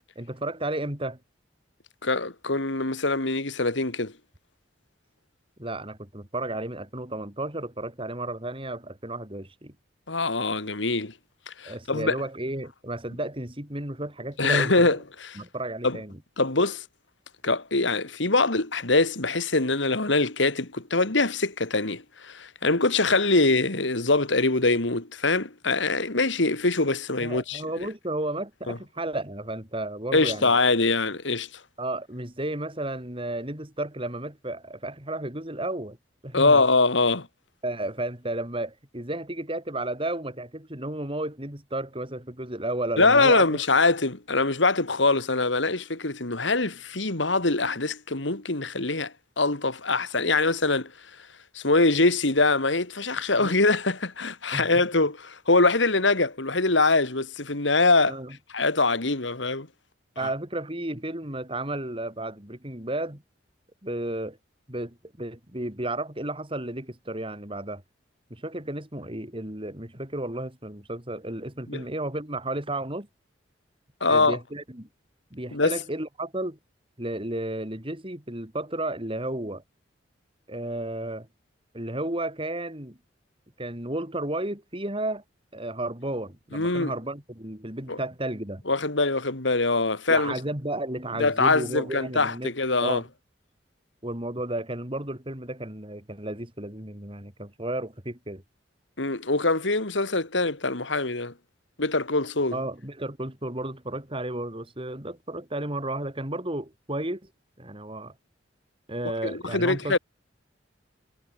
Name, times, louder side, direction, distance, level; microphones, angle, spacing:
voice 1, 0.2-1.2 5.6-9.7 11.6-14.9 15.4-16.2 27.2-30.5 31.8-36.0 36.2-36.6 37.6-43.6 53.4-53.6 54.5-54.7 58.0-58.4 60.2-63.2 63.8-64.4 64.7-67.8 68.3-73.1 74.1-74.9 75.3-76.6 77.0-79.6 80.5-81.3 81.7-83.0 83.6-85.2 85.5-88.6 90.1-92.5 92.8-93.0 94.0-98.4 102.5-107.3 107.6-108.1 108.9-110.0, right 1 dB, 30° right, 4.4 m, -33 dB
voice 2, 2.0-4.1 10.1-11.1 11.5-12.1 14.4-15.4 15.8-16.0 16.4-16.8 17.4-27.6 28.7-28.8 30.1-31.5 36.3-37.3 43.0-50.9 51.5-58.2 58.5-59.7 71.7-71.8 74.0-74.4 75.5-75.7 86.5-86.9 87.9-88.0 88.7-90.3 91.2-93.0 99.0-101.3 101.8-102.6 109.2-110.0, left 3 dB, 80° left, 2.7 m, -23 dB
head